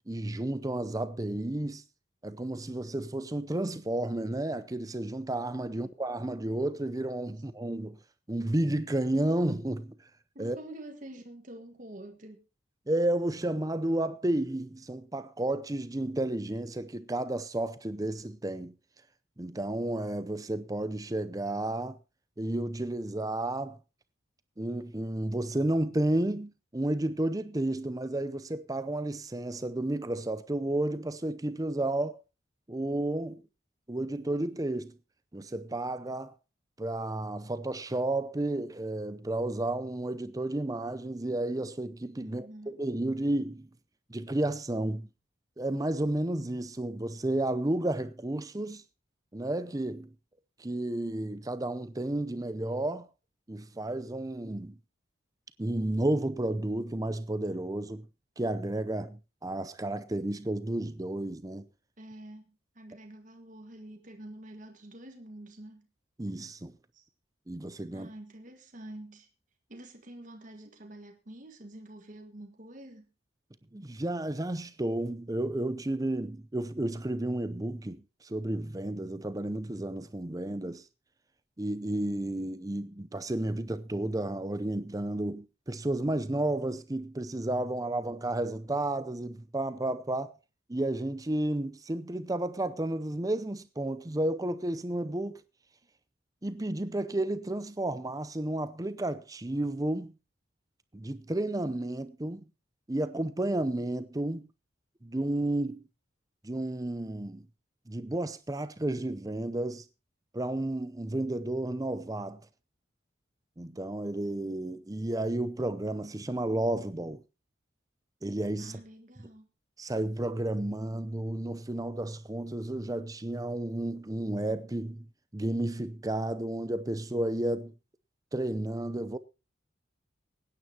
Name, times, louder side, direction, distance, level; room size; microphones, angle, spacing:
voice 1, 0.1-1.8 2.2-8.0 8.3-9.9 10.4-10.6 12.9-18.7 19.4-22.0 22.4-23.8 24.6-32.2 32.7-33.4 33.9-35.0 35.3-36.3 36.8-43.7 44.1-45.1 45.6-48.8 49.3-50.1 50.6-53.1 53.5-54.8 55.6-58.1 58.4-61.7 66.2-66.7 67.5-68.1 73.7-80.8 81.6-90.3 90.7-95.4 96.4-100.1 100.9-102.4 102.9-104.5 105.0-105.8 106.4-107.5 107.9-109.8 110.3-112.4 113.6-117.2 118.2-118.8 119.8-125.1 125.3-127.7 128.3-129.2, right 1 dB, 20° right, 0.6 m, -32 dB
voice 2, 10.3-12.4 42.2-42.8 62.0-65.9 66.9-67.1 67.9-69.3 69.7-73.1 118.6-119.5, right 1 dB, 40° right, 1.7 m, -47 dB
23.5 x 9.8 x 2.9 m
head